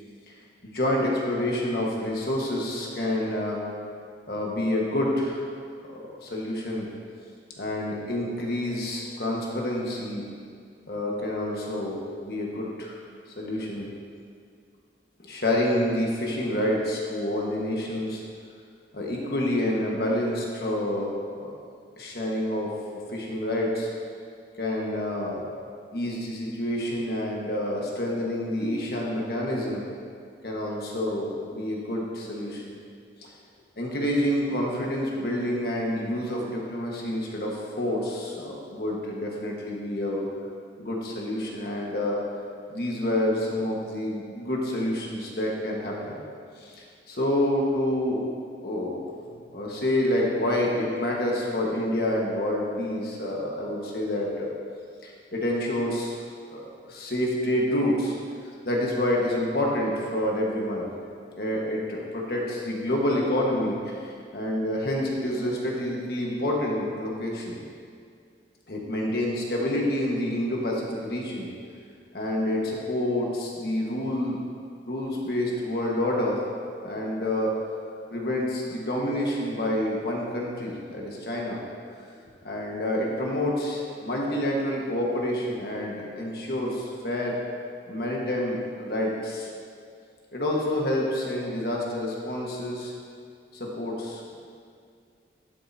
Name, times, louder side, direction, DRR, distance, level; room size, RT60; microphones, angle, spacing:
voice 1, 0.6-3.6 4.3-5.4 6.0-6.9 7.6-10.3 10.9-12.9 13.4-13.9 15.2-18.2 18.9-21.1 21.4-21.6 22.0-22.7 23.1-23.9 24.6-25.5 25.9-29.8 30.4-32.7 33.2-33.3 33.8-40.3 40.8-42.2 42.7-46.2 46.6-48.3 48.6-49.0 49.3-54.5 55.0-56.2 56.5-58.1 58.6-60.9 61.3-67.6 68.7-71.5 72.1-74.4 74.9-76.4 76.8-77.6 78.1-81.6 82.4-87.4 87.9-89.5 90.3-92.9 93.5-94.2, left 1 dB, 60° left, -2 dB, 1.4 m, -28 dB
11.5 x 7.6 x 2.7 m, 2.3 s
head